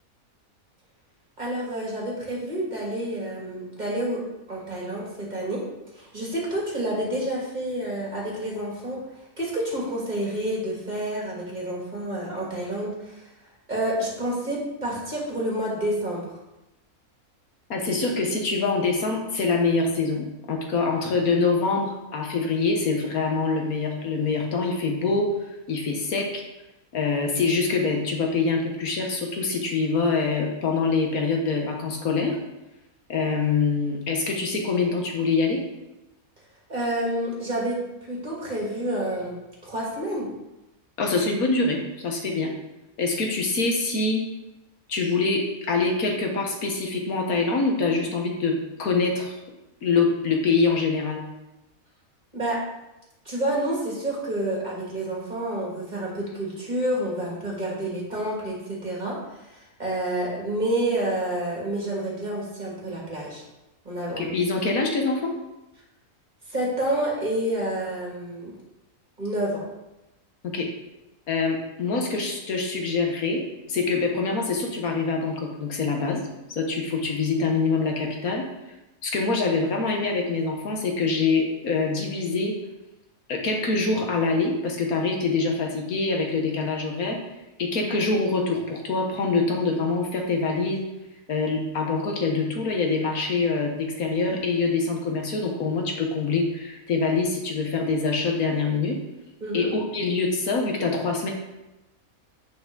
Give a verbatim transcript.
Alors, heu, j'avais prévu d'aller, hem, d'aller au en Thaïlande cette année. Je sais que toi, tu l'avais déjà fait, heu, avec les enfants. Qu'est-ce que tu me conseillerais de faire avec les enfants, heu, en Thaïlande? Heu, je pensais partir pour le mois de décembre. Ah, c'est sûr que si tu vas en décembre, c'est la meilleure saison. En tout cas, entre de novembre à février, c'est vraiment le meilleur, le meilleur temps. Il fait beau, il fait sec. Euh, c'est juste que ben, tu vas payer un peu plus cher, surtout si tu y vas euh, pendant les périodes de vacances scolaires. Euh, est-ce que tu sais combien de temps tu voulais y aller? Hem, j'avais plutôt prévu, heu, trois semaines. Ah, ça c'est une bonne durée, ça se fait bien. Est-ce que tu sais si tu voulais aller quelque part spécifiquement en Thaïlande ou tu as juste envie de connaître le, le pays en général? Bah, tu vois, nous, c'est sûr qu'avec les enfants, on veut faire un peu de culture, on va un peu regarder les temples, et cetera. Euh, mais euh, mais j'aimerais bien aussi un peu la plage. On a Ok, puis ils ont quel âge tes enfants? sept ans et euh, neuf ans. Ok. Euh, moi, ce que je te suggérerais, c'est que, ben, premièrement, c'est sûr que tu vas arriver à Bangkok, donc c'est la base. Ça, il faut que tu visites un minimum la capitale. Ce que moi, j'avais vraiment aimé avec mes enfants, c'est que j'ai euh, divisé euh, quelques jours à l'aller, parce que tu arrives, tu es déjà fatigué avec le décalage horaire, et quelques jours au retour pour toi, prendre le temps de vraiment faire tes valises. Euh, à Bangkok, il y a de tout, là. Il y a des marchés euh, d'extérieur et il y a des centres commerciaux, donc au moins tu peux combler tes valises si tu veux faire des achats de dernière minute. Et Mhm. au milieu de ça, vu que tu as trois semaines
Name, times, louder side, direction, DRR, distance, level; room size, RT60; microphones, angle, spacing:
voice 1, 1.4-4.2 4.5-5.6 5.9-9.0 9.4-13.3 13.7-16.4 36.7-40.3 52.3-52.6 53.2-63.4 63.8-64.3 66.5-68.5 69.2-69.6 99.4-99.7, right 1 dB, 30° right, -4 dB, 2.6 m, -29 dB
voice 2, 17.7-25.3 25.7-26.4 26.9-32.3 33.1-35.6 41.0-42.5 43.0-44.2 44.9-49.3 49.8-51.2 64.2-65.3 70.4-70.7 71.3-76.2 76.5-78.5 79.0-82.5 83.3-87.2 87.6-90.9 91.3-99.0 99.5-101.3, left 4 dB, 80° left, 2 dB, 1.7 m, -25 dB
8.8 x 6.1 x 3.8 m, 0.96 s
omnidirectional pair, 1.5 m